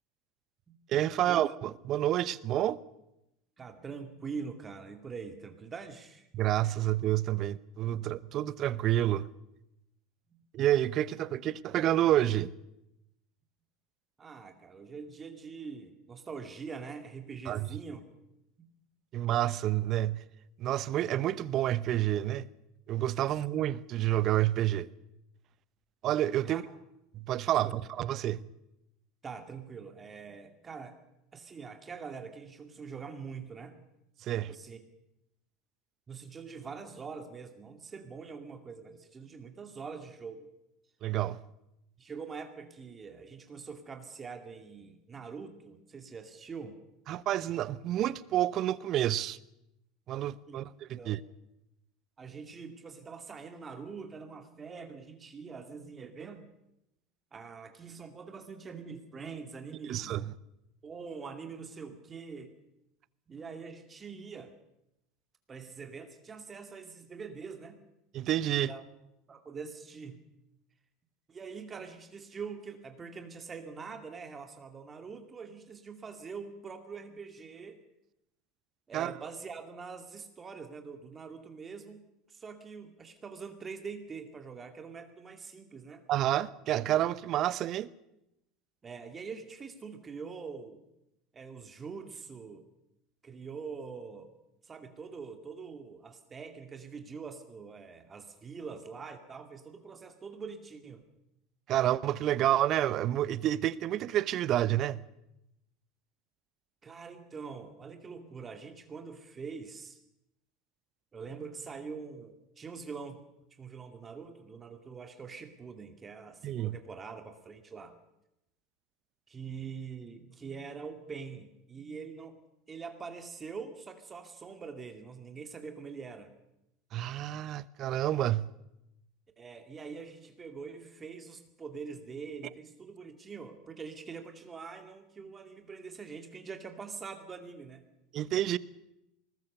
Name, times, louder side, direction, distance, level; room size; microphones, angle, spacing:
voice 1, 0.9-2.8 6.3-9.3 10.5-12.5 17.5-17.7 19.1-20.2 20.6-22.5 22.9-24.9 26.0-26.6 27.1-28.5 34.2-34.5 41.0-41.4 47.1-49.4 50.1-51.2 59.9-60.2 68.1-68.7 78.9-79.1 86.1-87.9 101.7-105.0 116.4-116.8 126.9-128.5 138.1-138.6, right 13 dB, 45° right, 0.9 m, -29 dB
voice 2, 3.6-6.3 10.3-10.4 14.2-18.1 18.6-18.7 26.4-26.6 27.6-27.8 29.2-31.0 31.3-33.8 34.5-34.8 36.1-40.5 42.0-46.8 50.5-50.6 51.0-51.2 52.2-56.5 57.3-60.2 60.8-62.5 63.3-64.5 65.5-67.8 68.6-68.8 69.3-70.2 71.3-77.8 78.9-82.0 82.3-86.0 88.8-90.8 91.3-92.6 93.2-94.3 94.6-101.0 106.8-110.0 111.1-113.2 113.5-117.9 119.3-122.4 122.7-126.3 129.4-137.8, right 5 dB, 25° right, 2.4 m, -44 dB
20.5 x 19.0 x 6.8 m
hypercardioid pair, 75°, 0 cm